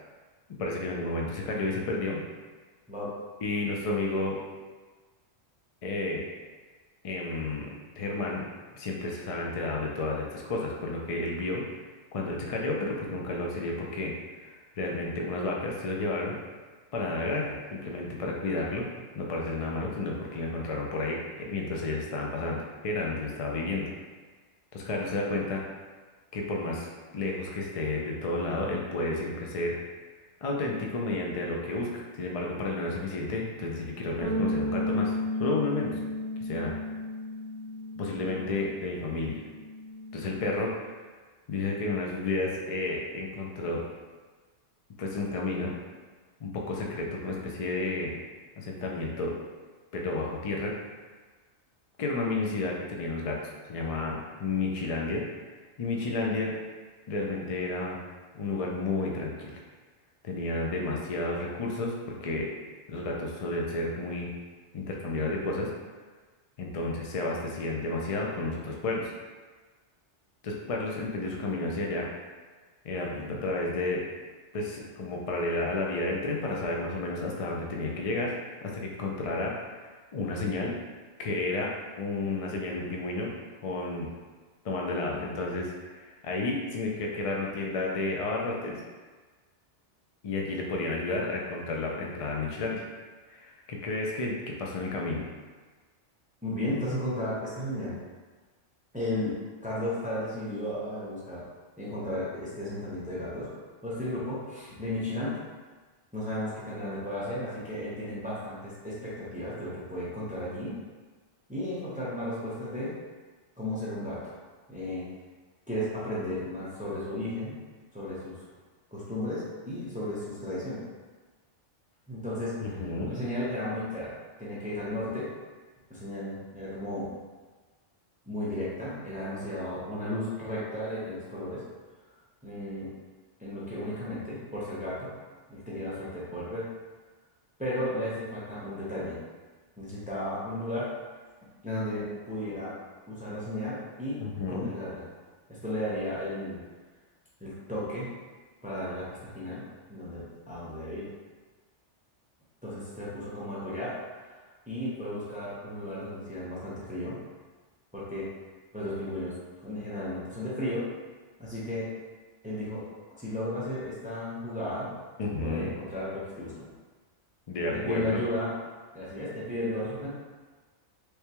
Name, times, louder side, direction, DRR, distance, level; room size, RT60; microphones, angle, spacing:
voice 1, 0.6-2.2 3.4-4.4 5.8-6.2 7.0-8.5 8.7-11.6 12.1-16.4 16.9-18.9 19.1-23.9 24.7-25.6 26.3-26.9 27.1-29.8 30.4-36.0 36.4-36.8 38.0-39.4 40.1-41.0 41.5-43.8 45.0-45.7 46.4-48.1 48.6-49.4 49.9-50.8 52.0-53.4 53.6-55.2 55.8-56.5 57.1-58.0 58.3-59.6 60.2-62.5 62.9-64.3 64.7-65.7 66.6-69.1 70.4-72.1 72.8-74.0 74.5-78.4 78.6-80.8 81.2-83.3 83.6-84.1 84.6-88.8 90.2-92.9 93.3-95.3 122.6-123.1 144.2-144.7 165.2-165.7 167.5-168.2, left 2 dB, 60° left, -1 dB, 0.3 m, -31 dB
sound 1, 34.2-38.8 39.1-40.5, left 1 dB, 75° right, 0.9 m, -33 dB
voice 2, 72.9-73.4 96.4-98.0 98.9-99.3 99.6-101.4 101.8-103.5 103.8-105.4 106.1-110.8 111.5-112.9 113.6-114.3 114.7-115.1 115.7-117.6 117.9-118.4 118.9-120.8 122.1-122.7 123.1-124.1 124.4-125.3 125.9-127.1 128.3-131.6 132.4-132.9 133.4-135.1 135.5-136.7 137.6-139.2 139.8-140.9 141.6-142.7 143.1-144.2 144.5-145.0 145.6-146.6 147.4-148.1 148.6-149.6 149.9-151.1 152.6-154.3 154.7-157.2 157.9-158.3 158.7-159.3 159.6-160.9 161.4-161.9 162.4-162.8 163.2-164.9 165.4-166.7 167.7-168.5 168.9-170.1, left 1 dB, 10° right, -8 dB, 0.6 m, -34 dB
3.3 x 3.1 x 2.9 m, 1.4 s
omnidirectional pair, 1.2 m